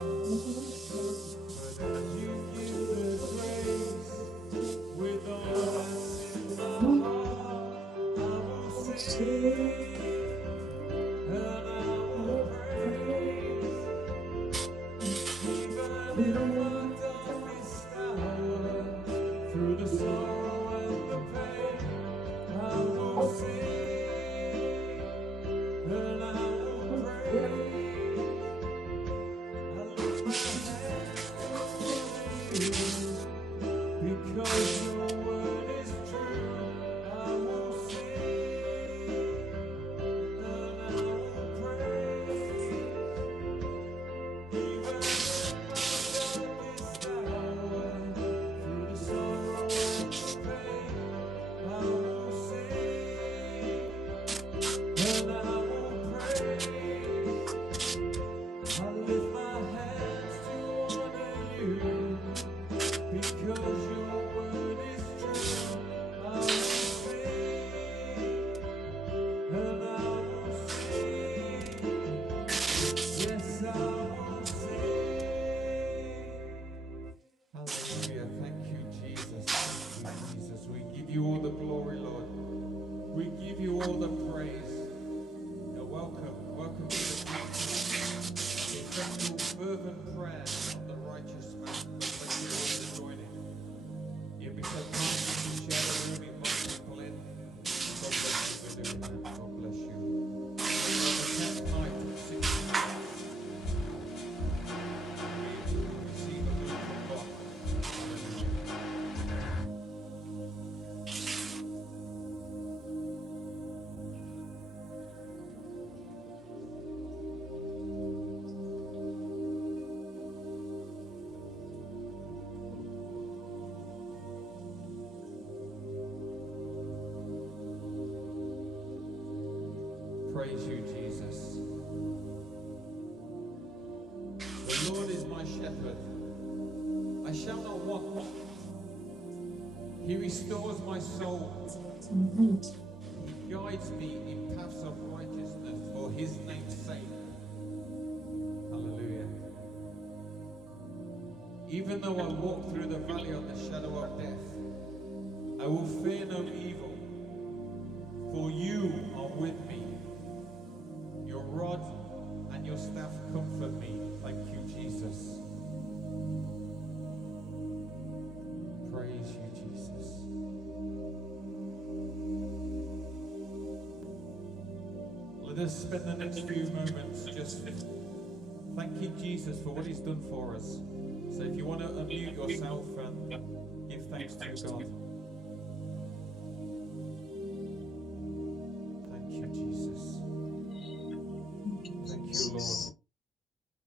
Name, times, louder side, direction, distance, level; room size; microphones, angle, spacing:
voice 1, 0.2-2.3 2.5-3.9 4.6-4.8 5.5-7.1 7.4-7.5 8.8-11.5 12.2-13.6 14.5-14.7 15.0-15.6 16.1-17.6 18.5-18.9 19.9-20.3 21.6-21.8 23.2-23.3 26.9-27.8 30.0-30.8 31.2-33.2 34.4-34.9 37.9-38.0 44.8-46.4 49.0-49.1 49.7-50.3 54.3-55.2 56.2-56.3 57.8-58.0 58.6-58.8 62.8-63.3 65.3-65.7 66.4-67.1 70.7-71.0 72.5-73.3 77.7-78.1 79.2-80.3 86.9-89.5 90.5-90.7 91.7-93.0 94.6-96.2 96.4-96.8 97.6-98.9 99.2-99.4 100.6-101.6 102.4-103.3 107.8-108.4 111.1-111.6 134.4-135.1 138.2-138.6 141.7-141.8 142.0-142.8 152.4-152.8 153.1-153.3 156.0-156.4 176.2-176.4 182.1-182.7 184.2-184.5, right 4 dB, 35° right, 0.4 m, -35 dB
voice 2, 1.8-3.9 4.5-4.7 5.0-6.0 6.6-7.6 8.0-9.6 9.9-10.3 10.9-12.3 12.7-14.7 15.0-15.2 15.4-17.4 17.9-22.2 22.5-25.1 25.4-29.2 29.5-31.1 31.4-33.3 33.6-35.8 36.1-39.3 40.0-43.8 44.1-46.8 47.0-53.9 54.5-58.1 58.7-62.4 62.7-65.0 65.2-68.5 69.1-72.4 72.8-76.1 78.0-78.3 78.7-79.1 80.7-80.8 81.1-81.9 83.1-83.3 83.6-84.5 85.9-86.1 86.6-86.7 89.2-89.3 89.6-89.8 91.6-91.7 92.2-92.4 92.9-93.1 95.0-95.2 95.7-96.2 96.6-96.7 100.0-100.2 100.8-101.1 101.4-101.5 101.7-101.8 106.7-107.2 109.0-109.2 113.1-113.2 118.0-118.1 119.4-119.7 122.7-122.9 128.5-128.6 130.3-130.8 131.5-131.6 132.0-132.1 134.7-135.2 135.6-135.9 136.4-136.5 136.8-138.0 140.1-141.4 143.5-143.7 145.9-146.2 147.9-148.0 148.7-148.8 151.7-153.0 153.3-153.4 153.7-154.0 155.6-156.2 158.3-159.5 161.3-161.8 163.6-163.7 166.3-166.4 168.9-169.1 172.2-172.4 172.7-172.8 175.6-175.7 176.0-176.1 176.5-176.9 179.3-179.4 180.1-180.5 180.9-181.9 182.2-182.5 184.6-184.8 188.6-188.7 189.5-189.9 191.1-191.2 192.3-192.7, right 2 dB, 90° right, 0.6 m, -34 dB
sound 1, 101.6-109.6, left 1 dB, 85° left, 0.8 m, -37 dB
voice 3, 191.6-192.9, left 5 dB, 50° left, 0.5 m, -37 dB
2.5 x 2.3 x 2.2 m
cardioid pair, 90°, 0 cm